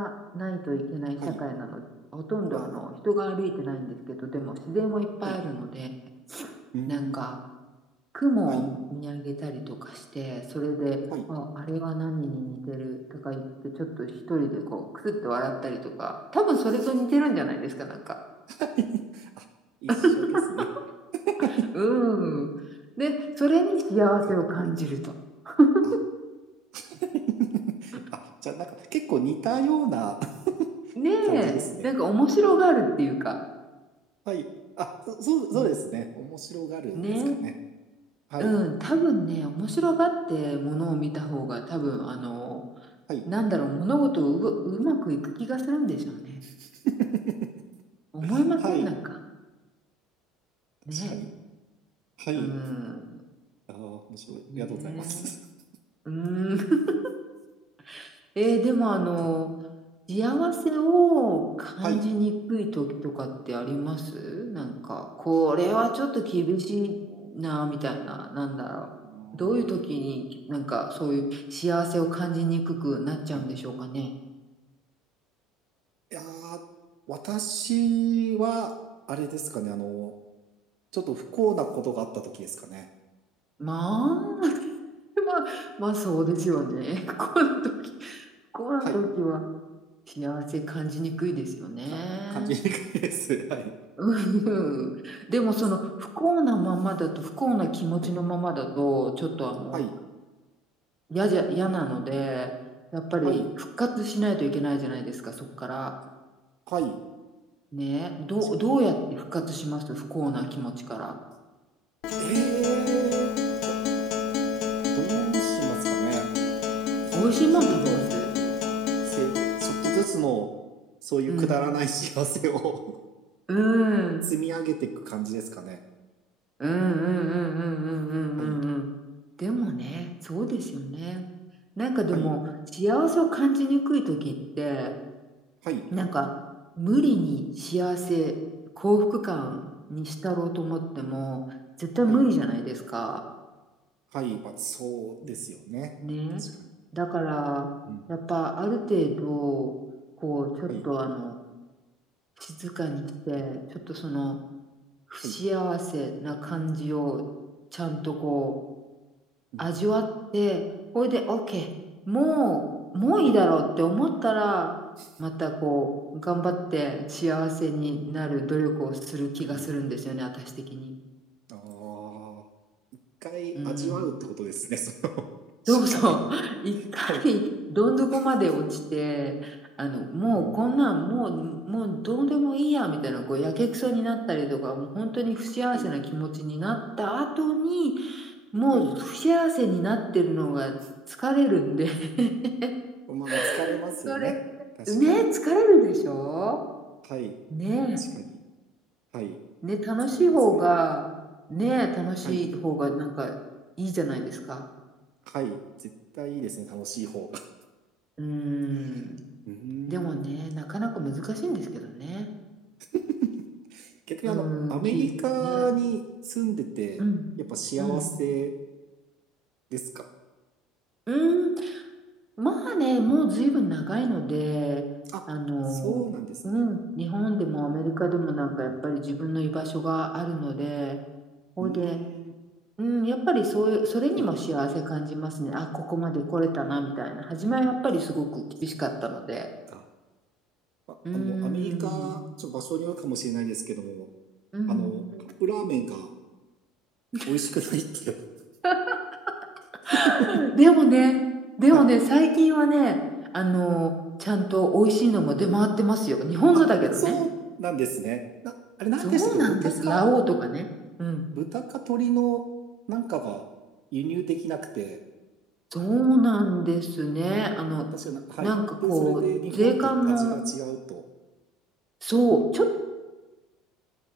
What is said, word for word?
ないといけない社会なので、ほとんどあの人が歩いてないんですけど、でも自然はいっぱいあるので、うなんん。か雲を見上げたりとかして、それではい。ああれは何に似てるとか言って、ちょっと一人でこうクスッと笑ったりとか、多分それと似てるんじゃないですか、なんか。あ、一緒ですね。うんでそれに幸せを感じると。あ、じゃあなんか結構似たようなね感じですえなんね。か面白がるっていうかはい。あ、そそうそうですね。面白がるんですかねね。はい。うん多分ね面白がってものを見た方が多分あのはい。なんだろう物事をう、うまくいく気がするんでしょうね。思いませんなんはい。か確かに。ねはうい。んああ、面白い。ありがとうございまねす。うーんえーでもあの幸せをは感い。じにくい時とかってありますなんかこれはちょっと厳しいなみたいななんだろうどういう時になんかそういう幸せを感じにくくなっちゃうんでしょうかね。いやー、私は、あれですかね、あの、ちょっと不幸なことがあった時ですかね。まあまあまあそうですよね。この時このはい。時は幸せ感じにくいですよか、感じにね。くいです。はい。うんでもその不幸なままだと不幸な気持ちのままだとちょっとあはい。の嫌じゃ嫌なのでやっぱはい。り復活しないといけないじゃないですかそこからはい。ねどう、どうやって復活します不幸な気持ちから。えー、どうしますかね。美味しいもん食べます。せちょっとずつの、そういううくだらなんい幸せを うん積み上げていく感じですかね。うんうんうんうんうんうんうんはい。うんでもねそうですよねなんかではい。も幸せを感じにくい時ってはい。なんか無理に幸せ幸福感にしたろうと思っても絶対はい。無理じゃないですか。はい。まあ、そうですよね。ね確かに。だからうん。やっぱある程度こうちょっはい。とあの静かにしてちょっとその不はい。幸せな感じをちゃんとこううん。味わってこれで OK もうもういいだろうって思ったらまたこう頑張って幸せになる努力をする気がするんですよね私的に。ああ、一う回味わうってんことですね、その、そうそう。一はい。回どん底まで落ちて、あの、もうこんなんもう、もうどうでもいいやみたいな、こう、やけくそになったりとか、もう本当に不幸せな気持ちになった後に、はい。もう不幸せになってるのが疲れるんでまあ、疲れますよそれ、ね。確かに。ね、疲れるでしょはい。確かねに。はい。え。ね、楽しい方疲れますね。が、ね、楽はい。しい方がなんかいいじゃないですか。はい。絶対いいですね、楽しい方が。うーん。うーでもん。ね、なかなか難しいんですけどね。逆にうあの、アーん、メリき、カね。に住んでうて、やっぱん。う幸ん。せですか？うーん、まあね、もうずいぶん長いので、ああ、そうなんの、うですね。ん、日本でもアメリカでもなんかやっぱり自分の居場所があるので、うーほいで、ん。うん、やっぱりそういう、それにも幸せ感じますね。あ、ここまで来れたなみたいな。初めはやっぱりすごく厳しかったので。あ、あうーあの、アメリカ、ちょっん、と場所によるかもしれないですけども、うあの、カッん。プラーメンが美味しくないって。でもね、でもね、はい。最近はね、あの、ちゃんと美味しいのも出回ってますよ。日本のだけあ、どね。そうなんですね。な、あれ何でしたっけ、そうなんです。ラオウ豚か、とかね。うん。豚か鶏のなんかが輸入できなくて、そうなんですね。あの、確かな、はい。なんかで、それでこう、税日本と関の、味が違うと。そう、ちょっ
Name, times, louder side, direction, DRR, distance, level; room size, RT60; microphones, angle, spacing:
voice 1, 0.0-1.8 2.1-5.9 6.3-6.5 6.9-7.4 8.1-11.0 11.3-13.4 13.8-18.0 19.9-20.7 21.7-22.5 23.0-25.1 25.5-26.0 31.0-31.6 31.8-33.4 35.5-35.7 36.9-37.4 38.4-42.6 43.3-46.4 48.1-49.0 50.9-51.1 52.3-53.0 54.5-55.3 56.1-56.8 57.9-58.1 58.4-59.5 60.1-68.9 69.3-74.1 83.6-84.6 85.2-87.7 88.0-88.2 88.5-89.4 90.1-92.5 94.0-99.8 101.1-102.5 102.9-105.9 107.7-111.1 117.1-118.3 121.3-121.6 123.5-124.3 126.6-128.9 129.4-131.2 131.8-132.4 132.7-134.9 135.9-136.3 136.8-138.3 138.8-141.4 141.8-143.2 145.2-145.3 146.0-146.4 146.9-147.7 148.1-149.7 150.2-151.4 152.4-153.6 153.9-154.4 155.1-157.2 157.7-158.5 159.6-160.0 160.3-160.6 160.9-161.7 162.1-162.6 162.9-164.7 165.2-165.9 166.1-170.4 170.7-170.9 173.5-174.2 175.7-177.4 177.7-190.7 191.2-192.3 192.6-192.7 193.3-193.8 194.1-194.4 194.9-196.6 197.5-198.0 199.6-201.1 201.5-203.3 203.8-204.7 208.2-209.2 209.9-212.3 214.2-215.1 215.4-215.7 217.0-217.3 217.8-218.1 221.1-221.8 222.4-224.8 225.3-226.0 226.4-231.0 231.6-232.0 232.8-239.5 241.0-242.2 244.5-244.9 247.1-247.3 248.6-249.0 249.8-251.2 251.6-253.0 253.3-253.9 254.2-257.2 259.0-260.7 261.0-261.2 265.7-267.8 268.4-269.2 269.5-270.4 272.0-272.8, right 2 dB, 20° right, 6 dB, 1.1 m, -26 dB
voice 2, 6.7-7.2 8.5-8.6 11.1-11.2 18.5-19.4 19.8-19.9 20.6-20.7 21.3-21.6 26.7-28.0 28.4-30.7 31.3-31.8 34.3-34.4 34.8-37.5 38.3-38.5 43.1-43.2 46.4-47.3 48.2-48.9 50.9-51.3 52.2-52.5 53.7-55.4 61.8-62.0 69.0-69.6 73.3-73.5 76.1-76.6 77.1-78.7 79.1-80.1 80.9-82.1 82.4-82.9 88.8-89.0 91.9-92.0 92.3-93.7 99.7-99.9 103.2-103.5 106.7-107.0 108.4-108.5 112.2-113.3 114.9-116.2 117.0-117.3 117.6-118.0 119.0-119.3 119.6-120.5 121.0-122.8 124.3-125.8 128.4-128.6 132.1-132.3 135.6-135.8 142.1-142.2 144.1-145.9 146.4-146.5 147.9-148.2 150.7-150.8 155.2-155.3 159.5-159.7 163.3-163.4 169.5-169.6 171.5-172.4 173.2-174.9 175.6-176.0 177.0-177.2 180.3-180.7 185.7-185.9 188.7-188.9 193.1-194.3 194.8-195.0 197.0-197.3 198.0-198.1 199.1-199.4 200.1-200.3 202.2-202.4 205.3-207.3 208.8-209.0 209.5-210.2 212.9-213.3 213.7-214.4 214.7-217.0 217.5-218.5 219.7-220.0 225.1-225.2 225.7-226.6 231.6-232.3 234.2-234.3 239.7-239.8 241.1-244.1 244.7-246.1 247.3-248.1 250.0-250.4 251.7-251.8 255.5-255.6 257.0-257.3 257.6-258.5 258.8-260.0 261.3-262.4 262.9-263.4 263.9-265.0 267.9-268.5 268.8-269.8 270.2-271.0, right 9 dB, 65° right, 9 dB, 0.5 m, -30 dB
Acoustic guitar, 112.0-120.0, left 6 dB, 60° left, 0.9 m, -28 dB
9.2 x 7.3 x 3.4 m, 1.2 s
supercardioid pair, 110°, 0 cm